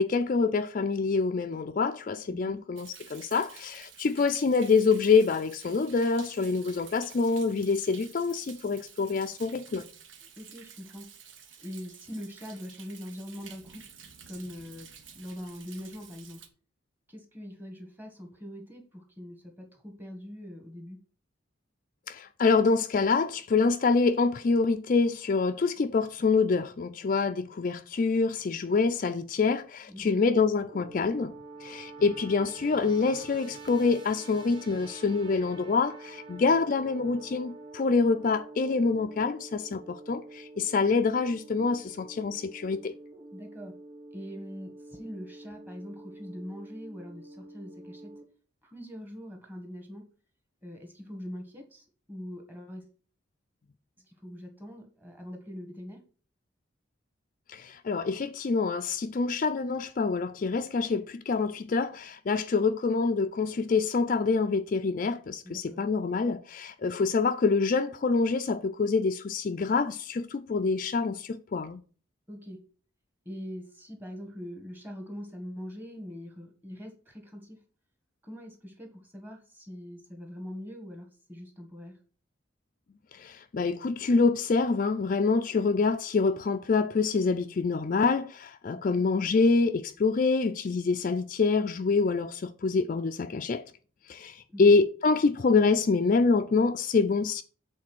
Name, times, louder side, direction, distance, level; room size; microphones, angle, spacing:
voice 1, 0.0-9.8 22.1-31.3 31.6-42.9 57.5-71.8 83.1-93.6 94.1-97.4, left 4 dB, 45° left, 0.4 m, -26 dB
voice 2, 2.3-2.6 10.4-11.1 11.6-13.9 14.3-14.9 15.1-16.4 17.1-21.0 29.9-30.2 43.3-43.8 44.1-48.2 48.6-50.1 50.6-52.9 54.1-56.0 65.4-65.8 72.3-72.6 73.2-77.6 78.2-82.0 88.7-89.0 94.5-94.8, equal, 10° right, 1.5 m, -43 dB
Thunder, 2.8-16.5, right 7 dB, 75° right, 1.2 m, -51 dB
sound 1, 30.6-48.2, right 2 dB, 25° right, 1.6 m, -47 dB
7.4 x 3.9 x 6.0 m
head